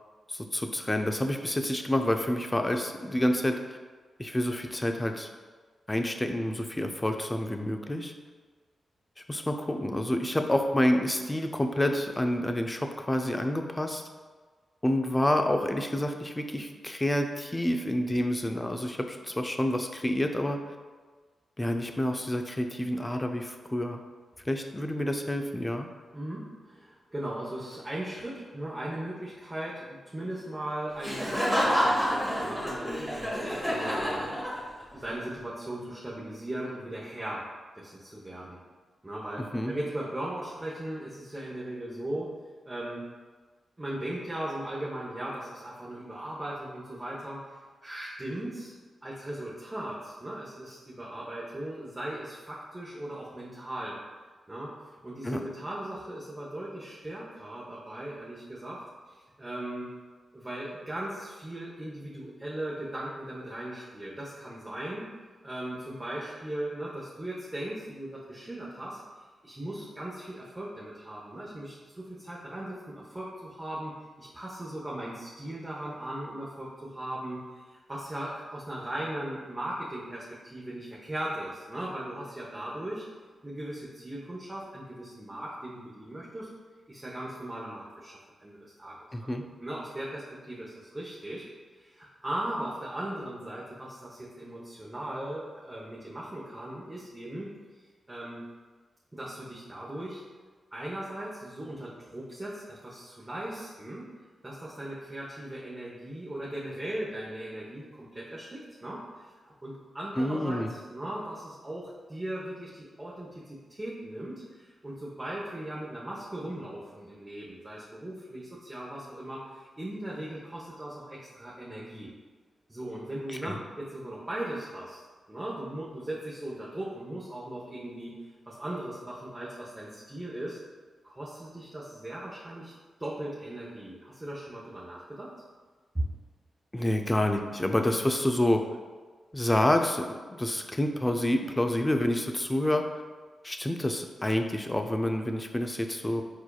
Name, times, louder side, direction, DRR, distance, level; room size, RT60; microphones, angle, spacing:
voice 1, 0.3-3.8 4.2-5.3 5.9-8.1 9.3-14.0 14.8-20.6 21.6-24.0 24.5-25.9 39.5-39.7 55.2-55.4 89.1-89.4 110.2-110.7 123.3-123.6 136.7-138.6 139.3-142.8 143.4-146.2, left 1 dB, 20° left, 5 dB, 0.5 m, -28 dB
voice 2, 26.1-34.5 34.9-37.5 37.8-38.6 39.0-42.3 42.7-43.1 43.8-48.7 49.0-54.0 54.5-54.8 55.0-59.9 60.3-65.1 65.4-69.0 69.4-77.4 77.7-83.1 83.4-86.5 86.9-89.0 89.4-91.4 91.7-97.5 98.1-98.4 99.1-100.2 100.7-104.1 104.4-122.1 122.7-125.0 125.3-128.1 128.5-130.6 131.0-132.7 133.0-135.3, right 1 dB, 25° right, -6 dB, 1.0 m, -38 dB
Laughter, 31.0-34.9, equal, 5° left, 1.4 m, -28 dB
4.6 x 4.1 x 2.3 m, 1.4 s
supercardioid pair, 40°, 0 cm